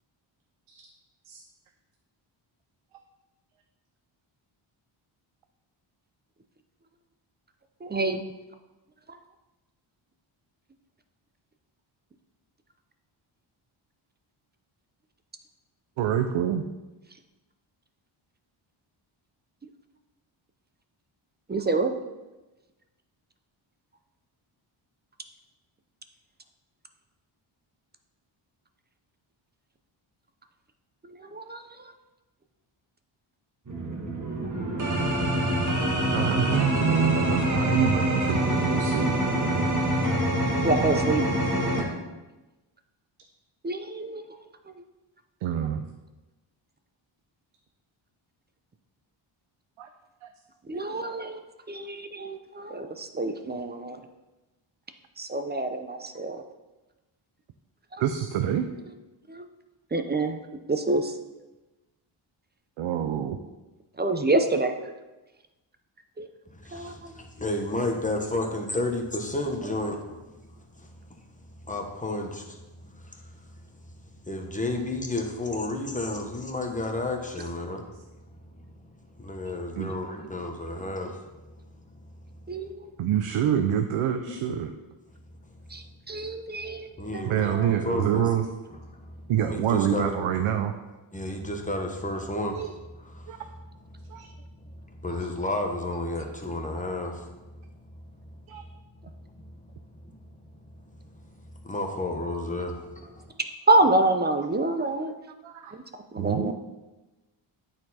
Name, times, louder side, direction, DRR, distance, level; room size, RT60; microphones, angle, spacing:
voice 1, 7.8-8.2 21.5-21.9 31.2-31.9 40.6-41.2 43.6-44.2 44.7-44.8 50.7-51.4 51.7-54.0 55.2-56.4 57.9-58.0 59.3-59.5 59.9-60.4 60.7-61.2 64.0-64.7 66.2-66.3 66.7-67.1 79.5-79.6 80.8-80.9 82.5-82.8 85.7-87.8 103.7-105.1 105.7-105.8 106.1-106.5, right 2 dB, 20° right, 7 dB, 0.5 m, -27 dB
voice 2, 16.0-16.6 36.1-39.2 45.4-45.8 49.8-49.9 50.2-50.3 58.0-58.7 62.8-63.4 79.8-79.9 83.0-84.7 87.2-88.4 89.3-90.7 92.5-92.7 93.3-93.4 94.1-94.3 95.1-95.2 98.5-98.6 105.4-105.7 106.2-106.5, right 9 dB, 75° right, 7 dB, 0.6 m, -26 dB
sound 1, 33.7-41.8, right 1 dB, 35° right, 1.7 m, -25 dB
voice 3, 66.5-70.2 70.8-71.2 71.7-72.6 72.9-73.3 74.3-77.8 78.7-78.8 79.2-81.3 87.0-88.3 88.9-89.2 89.5-90.1 91.1-93.4 94.6-97.3 99.2-99.5 100.0-100.1 101.6-103.2, left 2 dB, 15° left, 2 dB, 1.0 m, -32 dB
9.0 x 4.3 x 4.2 m, 1.1 s
cardioid pair, 100°, 50 cm